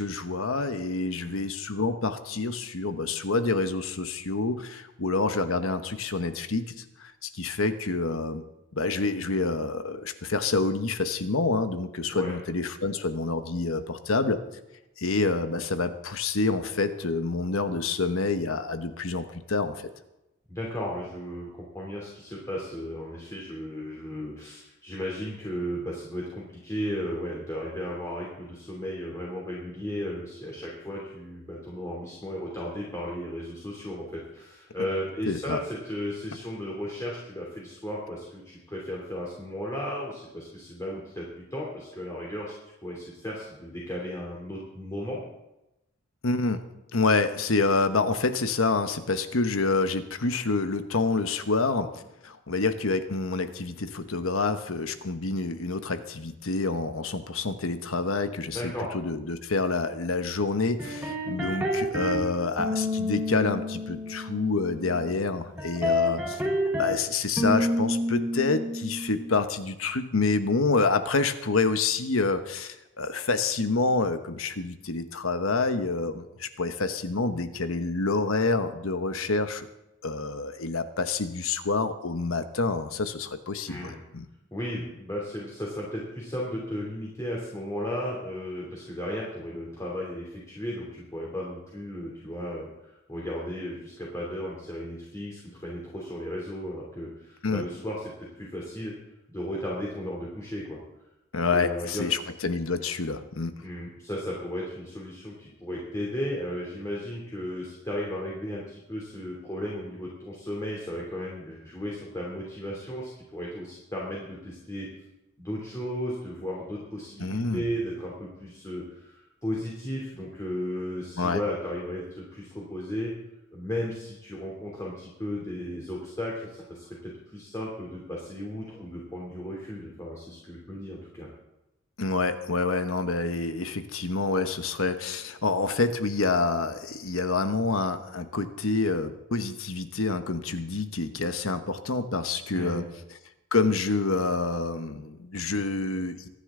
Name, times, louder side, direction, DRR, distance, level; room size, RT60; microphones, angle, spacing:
voice 1, 0.0-8.4 8.7-14.4 15.0-19.9 35.3-35.6 46.2-46.6 46.9-66.4 66.8-79.7 80.0-84.3 97.4-97.7 101.3-103.6 117.2-117.6 121.2-121.4 132.0-143.2 143.5-146.3, left 3 dB, 80° left, 9 dB, 1.1 m, -27 dB
voice 2, 20.5-21.5 21.7-42.5 42.8-45.2 58.5-58.9 83.7-84.0 84.5-98.9 99.3-100.8 101.5-102.0 103.6-114.9 115.4-123.1 123.5-131.3 142.5-142.9, equal, 15° left, -4 dB, 3.0 m, -35 dB
sound 1, 60.8-62.2 62.6-65.1 65.6-67.0 67.4-69.3, left 1 dB, 5° right, 3.9 m, -28 dB
24.5 x 10.0 x 3.8 m, 0.93 s
head